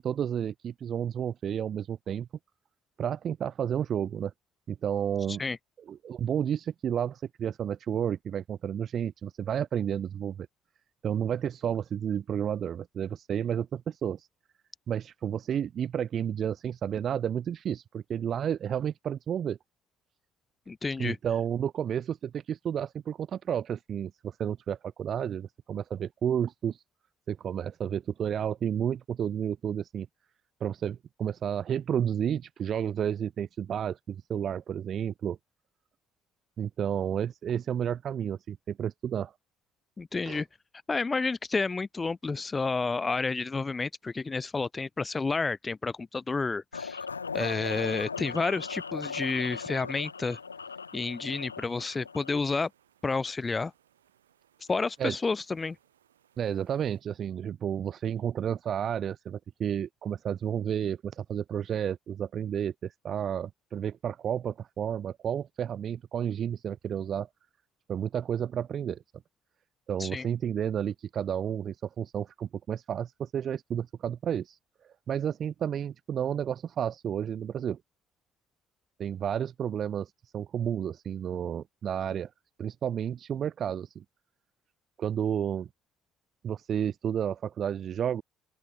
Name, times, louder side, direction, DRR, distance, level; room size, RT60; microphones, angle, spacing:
voice 1, 0.0-2.3 3.0-4.3 4.7-5.4 5.9-10.5 11.0-14.3 14.9-19.6 21.0-26.8 27.3-30.1 30.6-35.4 36.6-39.3 40.2-40.4 55.0-55.2 56.4-67.3 67.9-69.0 69.9-74.6 75.1-77.8 79.0-82.3 82.6-84.0 85.0-85.7 86.4-88.2, right 9 dB, 45° right, 0.5 m, -31 dB
voice 2, 20.7-21.2 40.0-40.5 40.9-47.1 47.3-50.4 50.9-52.7 53.0-53.7 54.7-55.8 70.0-70.2, left 4 dB, 25° left, 0.6 m, -30 dB
sound 1, 46.7-52.7, left 5 dB, 85° left, 0.4 m, -38 dB
sound 2, 47.1-57.0, right 10 dB, 75° right, 6.2 m, -68 dB
open air
figure-of-eight pair, 55°, 0 cm